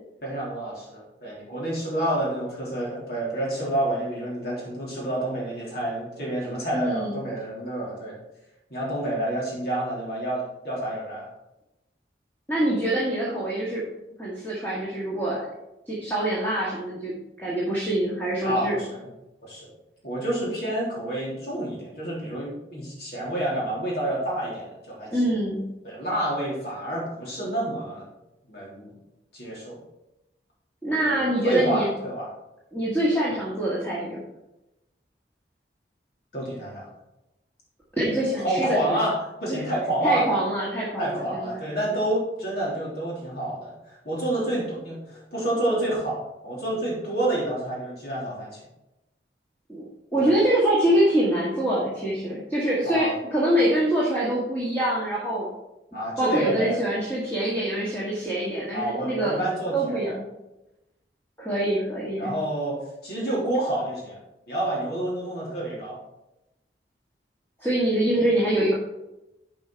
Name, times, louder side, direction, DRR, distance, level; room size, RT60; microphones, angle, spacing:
voice 1, 0.2-8.2 8.7-11.3 18.4-19.0 19.4-19.7 20.0-25.2 25.8-28.1 28.5-28.9 29.3-29.8 31.0-32.3 36.3-36.9 38.4-40.3 41.0-48.6 50.2-50.3 52.8-53.1 55.9-56.8 58.7-60.1 62.2-64.2 64.5-66.0, right 1 dB, 60° left, -5 dB, 3.2 m, -28 dB
voice 2, 6.7-7.2 12.5-13.8 14.2-15.4 15.9-18.8 25.1-25.6 30.8-31.9 32.7-34.2 37.9-39.0 39.5-39.6 40.0-41.6 49.7-49.9 50.1-55.5 56.2-59.4 59.7-60.1 61.4-62.3 67.6-68.8, right 1 dB, 10° left, -7 dB, 2.0 m, -25 dB
11.0 x 5.0 x 4.6 m, 0.93 s
head